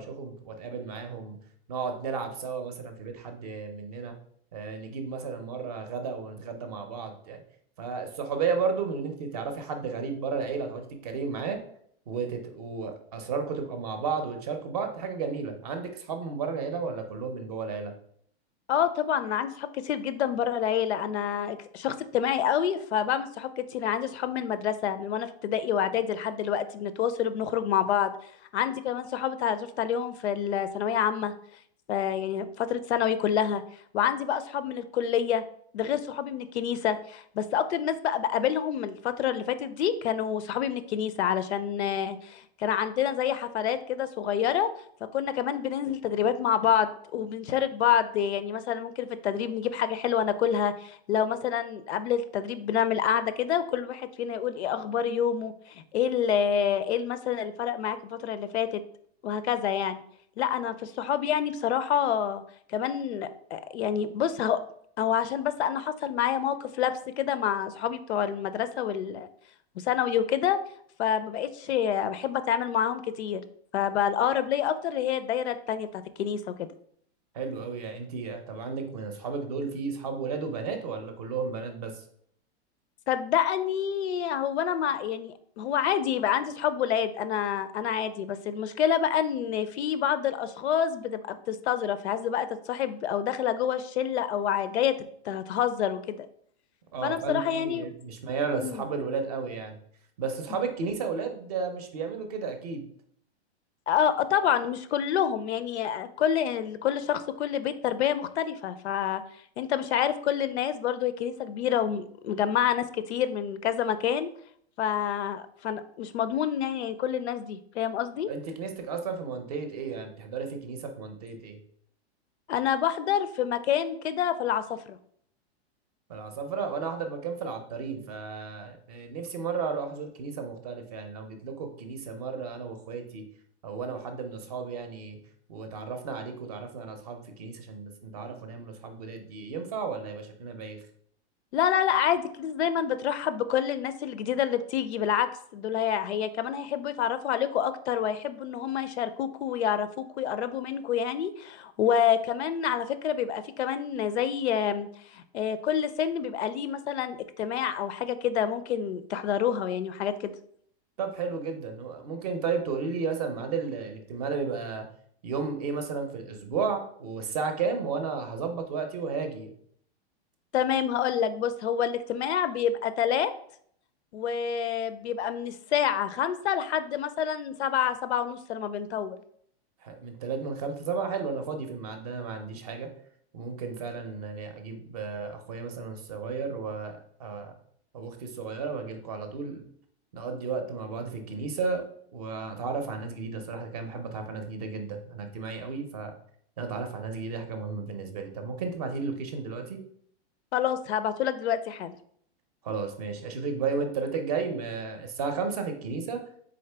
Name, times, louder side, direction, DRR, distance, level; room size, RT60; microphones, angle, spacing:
voice 1, 0.0-1.4 1.7-4.1 4.5-7.4 7.8-11.6 12.1-17.9 77.3-82.0 96.9-99.8 100.2-102.9 118.3-121.6 126.1-133.2 133.6-135.2 135.5-140.8 161.0-164.9 165.2-169.5 179.8-182.9 183.3-187.5 187.9-189.6 190.1-191.8 192.1-196.1 196.6-199.8 202.6-206.2, right 5 dB, 35° right, 6 dB, 0.6 m, -33 dB
voice 2, 18.7-28.1 28.5-31.3 31.9-33.6 33.9-35.4 35.7-44.7 45.1-58.8 59.2-60.0 60.4-62.4 62.7-64.6 65.0-69.3 69.8-70.6 71.0-73.4 73.7-76.7 83.1-95.0 95.2-96.3 97.0-97.9 98.5-98.8 103.9-109.2 109.6-114.3 114.8-118.3 122.5-125.0 141.5-160.3 170.5-173.3 174.1-179.2 200.5-202.0, left 9 dB, 90° left, 12 dB, 0.5 m, -28 dB
3.8 x 3.7 x 3.3 m, 0.64 s
supercardioid pair, 170°, 33 cm